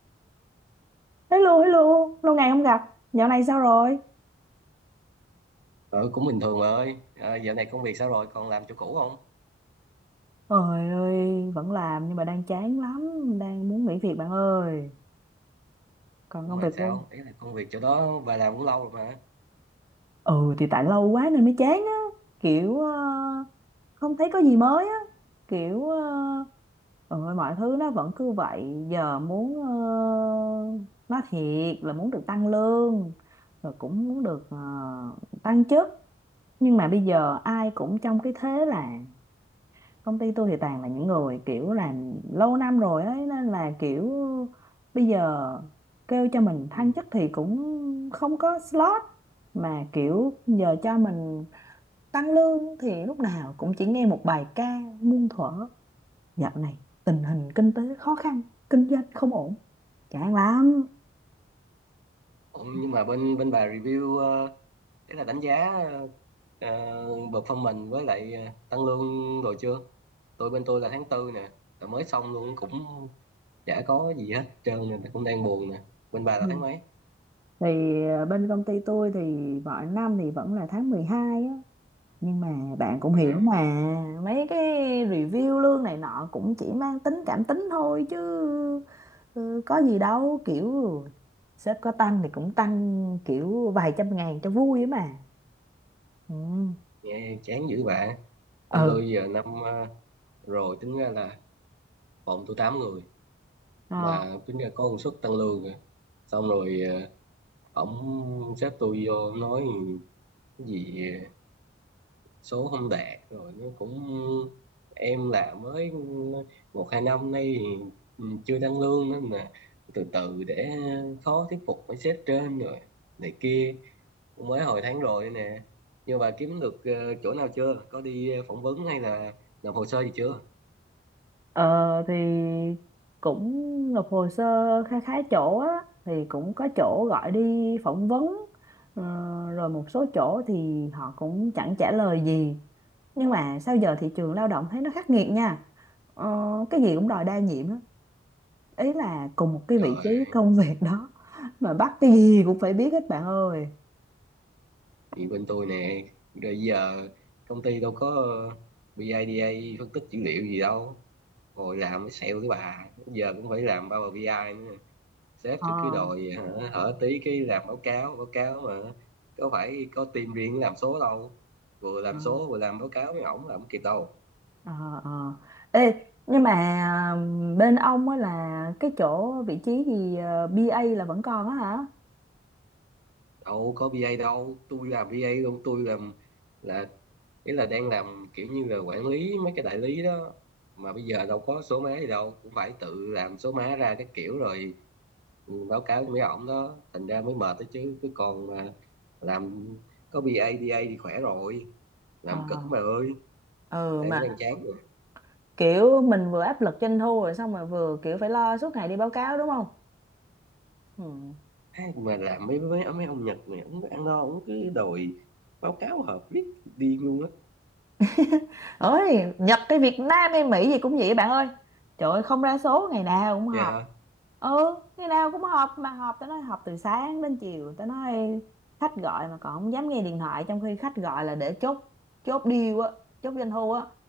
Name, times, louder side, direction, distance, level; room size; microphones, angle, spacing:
voice 1, 1.3-2.9 3.1-4.0 10.5-14.9 16.3-17.0 20.3-22.1 22.4-23.5 24.0-25.1 25.5-26.5 27.1-33.1 33.6-35.2 35.4-35.9 36.6-39.1 40.1-44.5 44.9-45.7 46.1-49.1 49.5-51.7 52.1-55.7 56.4-56.8 57.1-59.6 60.1-60.9 76.4-76.6 77.6-81.6 82.2-89.0 89.4-91.1 91.6-95.2 96.3-96.8 98.7-99.0 103.9-104.2 131.5-132.8 133.2-138.5 139.0-142.6 143.2-145.6 146.2-147.8 148.8-153.7 165.6-166.1 172.1-172.4 174.6-176.0 176.3-181.9 202.3-202.7 203.7-204.3 205.6-209.7 211.0-211.4 218.0-221.6 222.0-223.7 224.4-228.4 228.8-231.8 232.2-232.9 233.2-233.9, right 1 dB, 15° right, 0.9 m, -24 dB
voice 2, 5.9-9.2 16.5-19.2 46.8-46.9 62.5-64.5 65.1-66.1 66.6-69.8 70.4-71.5 71.8-73.1 73.7-75.9 76.1-76.8 83.2-83.4 97.0-98.2 98.7-99.9 100.5-101.4 102.3-103.0 104.0-105.8 106.3-107.1 107.7-110.0 110.6-111.3 112.4-114.5 115.0-116.5 116.7-117.9 118.2-119.7 119.9-122.8 123.2-123.8 124.4-125.6 126.1-129.4 129.6-130.4 149.8-150.3 155.1-156.1 156.3-157.1 157.5-158.6 159.0-161.0 161.6-164.8 165.4-168.9 169.4-171.3 171.8-174.1 183.4-186.2 186.6-186.9 187.4-190.3 190.8-194.7 195.5-198.7 199.2-199.8 200.1-201.7 202.2-203.2 204.0-204.8 211.7-215.1 215.6-217.3 223.5-223.9, right 3 dB, 80° right, 1.1 m, -29 dB
15.0 x 11.5 x 7.0 m
head